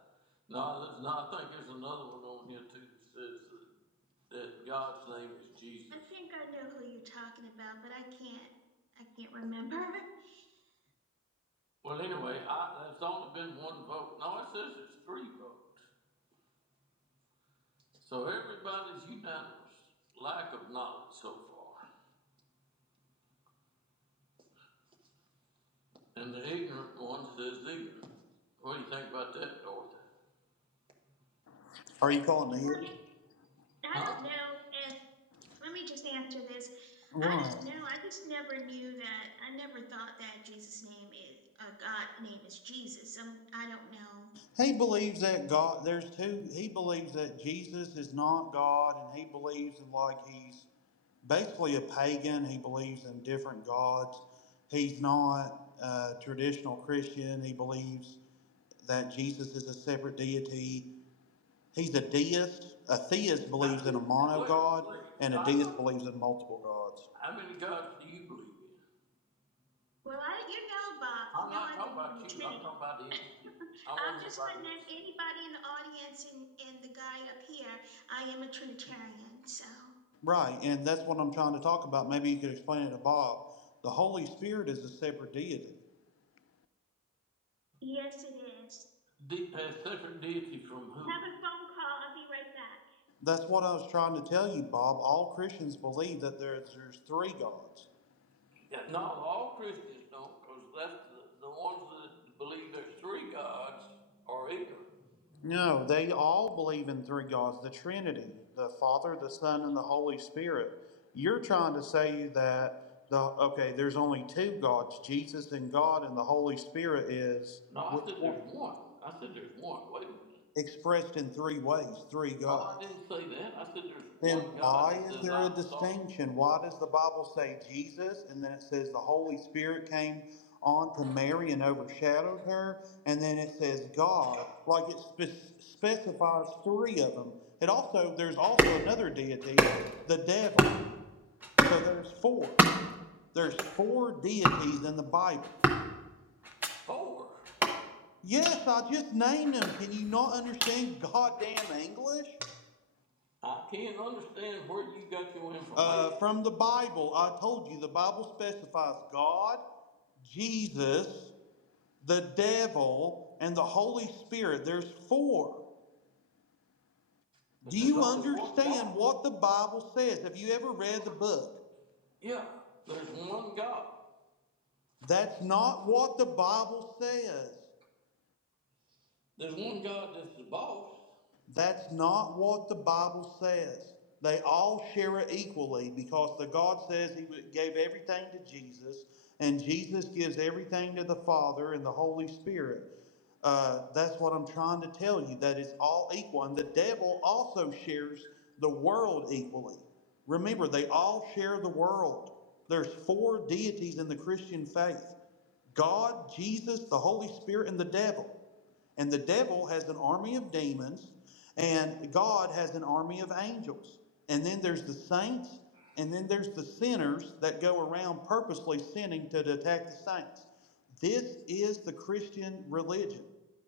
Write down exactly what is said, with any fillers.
No, no, I think there's another one on here too that says that, that God's name is Jesus. I think I know who you're talking about, but I can't, I can't remember. Well, anyway, I, there's only been one vote. No, it says it's three votes. So everybody's unanimous. Lack of knowledge so far. And the ignorant one says ignorant. What do you think about that, Dorothy? Are you calling the hearing? I don't know. And let me just answer this. Wow. I don't know. I just never knew that. I never thought that Jesus' name is uh, God name is Jesus. I'm, I don't know. He believes that God. There's two. He believes that Jesus is not God, and he believes in like he's basically a pagan. He believes in different gods. He's not a traditional Christian. He believes that Jesus is a separate deity. He's a deist. A theist believes in a mono God, and a deist believes in multiple gods. How many gods do you believe in? Well, I, you know, Bob. I'm you know, not talking about you. I'm talking about him. I'm just letting anybody in the audience and, and the guy up here, I am a Trinitarian, so. Right, and that's what I'm trying to talk about. Maybe you could explain it to Bob. The Holy Spirit is a separate deity. Yes, it is. De- a separate deity from who? Have a phone call. I'll be right back. That's what I was trying to tell you, Bob. All Christians believe that there's, there's three gods. Yeah, no, all Christians don't, because that's the, the ones that believe there's three gods are ignorant. No, they all believe in three gods, the Trinity, the Father, the Son, and the Holy Spirit. You're trying to say that, the okay, there's only two gods, Jesus and God, and the Holy Spirit is... No, I said there's one. I said there's one. Wait a minute. Expressed in three ways, three gods. No, I didn't say that. I said there's then one God. Then why is there a distinction? Why does the Bible say Jesus, and then it says the Holy Spirit came on to Mary and overshadowed her, and then it says God, like it spe- specifies three of them. It also, there's also another deity, the devil. So there's four. There's four deities in the Bible. Four? Yes, I just named them. Can you not understand goddamn English? I can't understand where you got your information. Uh, from the Bible. I told you the Bible specifies God, Jesus, the devil, and the Holy Spirit. There's four. Do you understand what the Bible says? Have you ever read the book? Yeah, there's one God. That's not what the Bible says. There's one God that's the boss. That's not what the Bible says. They all share it equally because the God says he gave everything to Jesus, and Jesus gives everything to the Father and the Holy Spirit. Uh, that's what I'm trying to tell you, that it's all equal. And the devil also shares the world equally. Remember, they all share the world. There's four deities in the Christian faith. God, Jesus, the Holy Spirit, and the devil. And the devil has an army of demons, and God has an army of angels. And then there's the saints, and then there's the sinners that go around purposely sinning to attack the saints. This is the Christian religion.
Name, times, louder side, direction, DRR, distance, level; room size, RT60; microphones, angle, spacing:
voice 1, 0.5-3.6 4.3-5.9 11.8-15.9 18.0-19.8 20.1-21.9 24.6-24.7 26.1-28.1 28.6-30.0 32.8-32.9 33.9-34.2 35.5-35.6 63.6-64.5 64.8-65.7 67.1-68.7 71.3-73.2 73.8-74.5 89.2-91.1 98.6-104.0 104.2-104.9 105.1-105.6 117.7-120.4 122.5-126.0 131.0-131.1 134.3-134.4 146.8-147.5 153.4-156.0 167.6-168.9 171.0-171.1 172.2-173.9 179.4-181.0 215.7-216.0, right 1 dB, 25° right, 2 dB, 1.0 m, -41 dB
voice 2, 5.9-8.5 9.0-10.5 32.6-32.8 33.8-35.0 35.6-44.3 70.0-72.7 73.1-79.9 87.8-88.8 91.1-93.0, right 2 dB, 60° right, 5 dB, 0.9 m, -43 dB
voice 3, 31.6-32.8 37.1-37.6 44.4-50.6 51.2-54.1 54.7-55.5 55.8-58.1 58.8-60.8 61.7-62.6 62.9-64.8 65.2-66.9 80.2-83.4 83.8-85.7 93.2-97.7 105.4-110.7 111.1-112.7 113.1-117.6 117.9-118.3 120.6-122.7 124.2-130.2 130.6-132.7 133.1-137.3 137.6-139.7 140.1-140.7 141.6-142.6 143.3-145.5 148.2-152.3 155.7-159.6 160.3-161.2 162.0-163.1 163.4-165.6 167.6-171.5 175.0-177.5 181.5-183.8 184.2-189.0 189.4-192.8 193.4-198.2 198.6-199.8 200.3-202.2 202.7-205.0 205.8-208.3 209.0-211.0 211.6-213.8 214.3-215.5 216.0-220.3 221.0-223.2, left 6 dB, 80° left, 13 dB, 0.4 m, -31 dB
sound 1, 138.4-138.8 139.4-140.0 140.4-140.8 141.4-141.8 142.4-142.9 143.4-143.8 144.4-144.6 145.4-145.8 146.4-146.7 147.4-147.7 148.4-148.5 149.4-150.8 151.4-151.7 152.4-152.5, right 1 dB, 10° right, 0.6 m, -28 dB
11.5 x 9.0 x 2.6 m, 1.1 s
head